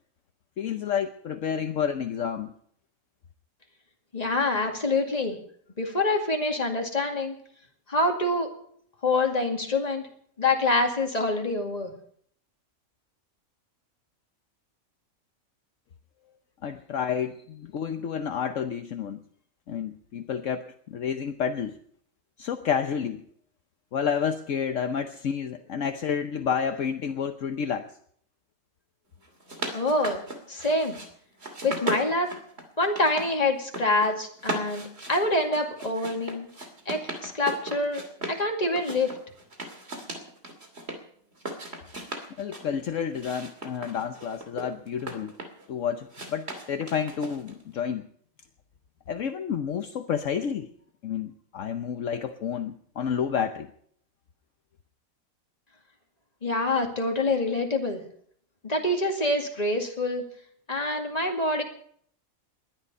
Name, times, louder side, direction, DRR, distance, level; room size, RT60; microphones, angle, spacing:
voice 1, 0.6-2.5 16.6-19.2 19.7-21.8 22.4-23.2 23.9-27.9 42.4-45.3 45.7-48.1 49.1-50.7 51.0-53.7, left 7 dB, 65° left, 7 dB, 1.2 m, -30 dB
voice 2, 4.1-5.4 5.8-7.4 7.9-8.5 9.0-10.1 10.4-11.9 29.7-30.2 30.5-31.0 31.6-32.4 32.8-36.5 36.9-39.1 56.4-58.0 58.6-60.2 60.7-61.6, left 2 dB, 30° left, 3 dB, 2.4 m, -26 dB
sound 1, 29.2-31.1 31.4-33.3 33.6-34.1 34.4-38.4 38.8-41.0 41.4-42.7 43.1-45.7 46.1-47.6, right 2 dB, 50° right, 2.9 m, -37 dB
20.0 x 11.0 x 5.5 m, 0.62 s
omnidirectional pair, 1.4 m